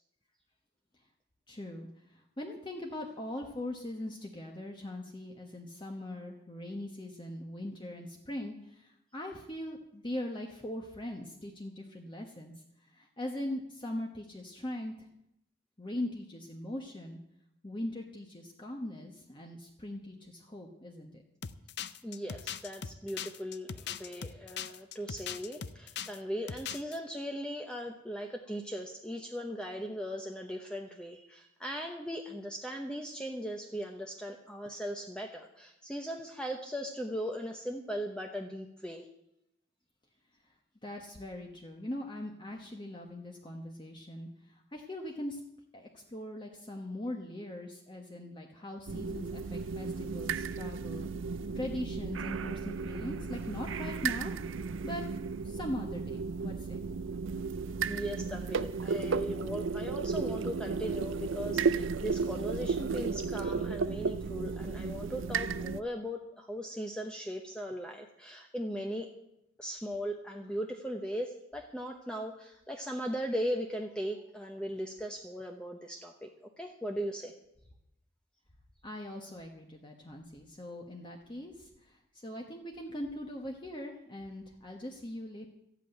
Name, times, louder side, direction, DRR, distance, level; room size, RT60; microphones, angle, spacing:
voice 1, 1.5-14.9 15.8-17.2 17.6-21.2 40.8-45.4 45.7-55.1 55.4-56.8 78.8-85.5, left 1 dB, 25° left, 1 dB, 1.2 m, -41 dB
sound 1, 21.4-26.2 26.5-27.0, left 8 dB, 55° left, 0.6 m, -40 dB
voice 2, 22.0-39.0 57.9-69.1 69.6-76.3 76.6-77.3, equal, 5° left, 2 dB, 0.9 m, -38 dB
sound 2, 48.9-65.8, right 5 dB, 70° right, 0.5 m, -34 dB
13.5 x 8.4 x 9.1 m, 0.82 s
head